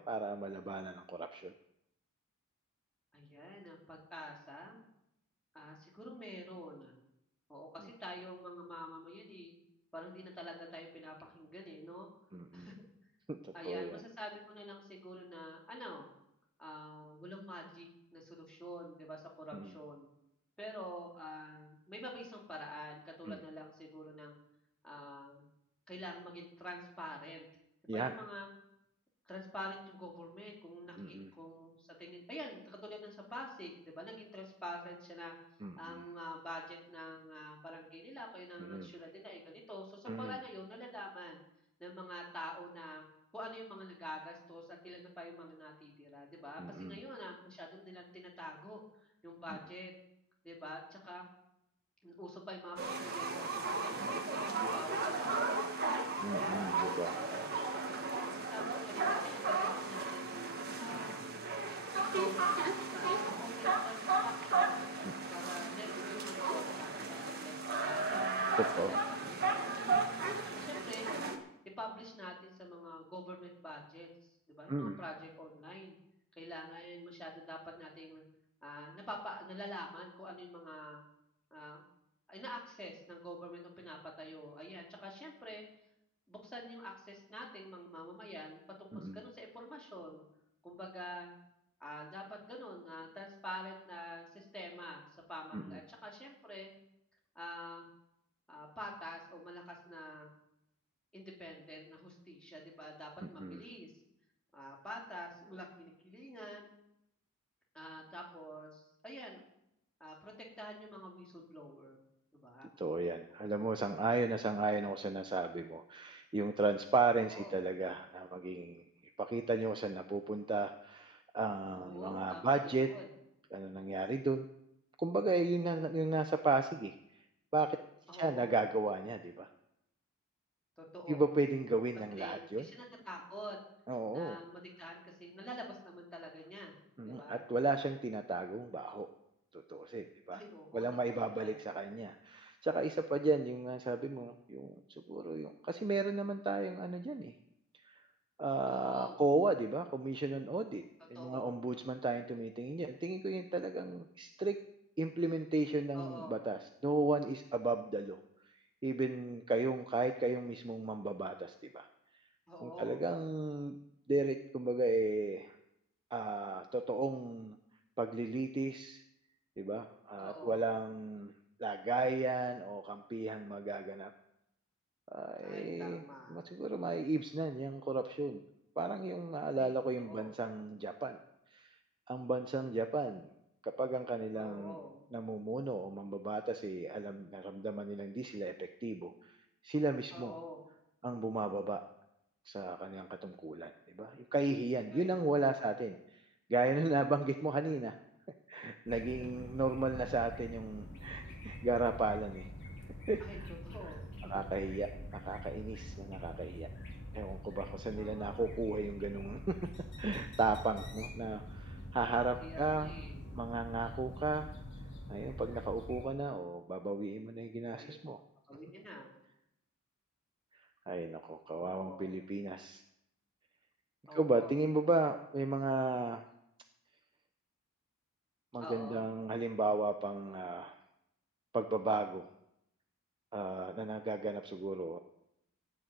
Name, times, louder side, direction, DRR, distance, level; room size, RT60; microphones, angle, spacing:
voice 1, 0.0-1.5 12.3-12.7 13.3-13.4 13.6-14.0 19.5-19.7 23.3-23.4 27.9-28.1 31.0-31.3 35.6-35.7 38.6-38.9 40.1-40.4 46.6-47.0 56.2-57.2 65.0-65.1 68.6-69.0 74.7-75.0 88.9-89.2 95.5-95.8 103.2-103.6 112.8-118.8 119.2-122.9 123.5-124.4 125.0-127.2 127.5-127.8 128.1-129.5 131.1-132.7 133.9-134.4 137.0-139.1 139.5-140.4 140.7-144.7 145.1-147.3 147.8-148.0 148.4-150.8 151.1-154.6 155.0-158.2 158.8-161.9 162.6-163.8 164.1-165.6 166.1-167.6 168.0-169.0 169.6-171.3 171.6-174.1 175.1-176.0 176.3-178.4 178.8-181.2 181.5-181.7 182.1-183.3 183.6-184.7 185.1-189.4 189.6-190.3 191.0-191.8 192.5-196.2 196.5-198.0 198.5-202.5 203.1-203.5 203.8-203.9 204.3-206.7 207.1-209.7 210.0-212.9 213.3-214.5 215.1-218.2 220.9-222.8 224.1-226.2 228.5-230.8 231.5-232.3 233.3-235.0, right 2 dB, 20° right, 8 dB, 0.5 m, -35 dB
voice 2, 3.1-4.8 5.5-7.0 7.5-9.5 9.9-12.1 12.5-12.7 13.5-16.1 16.6-20.1 20.6-24.4 24.8-25.5 25.9-27.5 27.9-28.5 29.2-35.3 35.7-41.4 41.8-43.0 43.3-49.9 50.4-51.2 52.0-55.9 56.1-56.7 57.1-57.5 58.0-61.3 62.0-64.8 65.3-71.1 71.4-76.0 76.4-78.2 78.6-81.0 81.5-81.8 82.3-85.6 86.3-90.2 90.6-91.4 91.8-96.7 97.3-97.9 98.5-100.3 101.1-104.0 104.5-106.7 107.7-109.4 110.0-112.0 112.3-112.7 117.2-117.7 121.7-123.1 128.1-128.6 130.8-131.3 132.2-133.6 134.1-136.8 137.0-137.4 140.3-141.6 148.7-149.2 151.1-151.7 155.9-156.5 162.5-163.0 170.2-170.7 175.4-176.4 179.5-180.3 184.3-185.1 190.1-190.7 194.9-195.1 195.4-195.8 198.9-199.4 203.2-203.4 203.6-204.4 207.9-208.5 212.4-213.3 217.8-217.9 218.5-219.2 221.5-222.2 224.1-224.5 225.0-225.2 228.6-229.1, equal, 5° left, -2 dB, 3.0 m, -48 dB
sound 1, 52.8-71.4, right 3 dB, 45° right, 1.5 m, -35 dB
sound 2, 198.9-216.1, equal, 55° left, 2.8 m, -46 dB
15.5 x 6.5 x 9.1 m, 0.81 s
head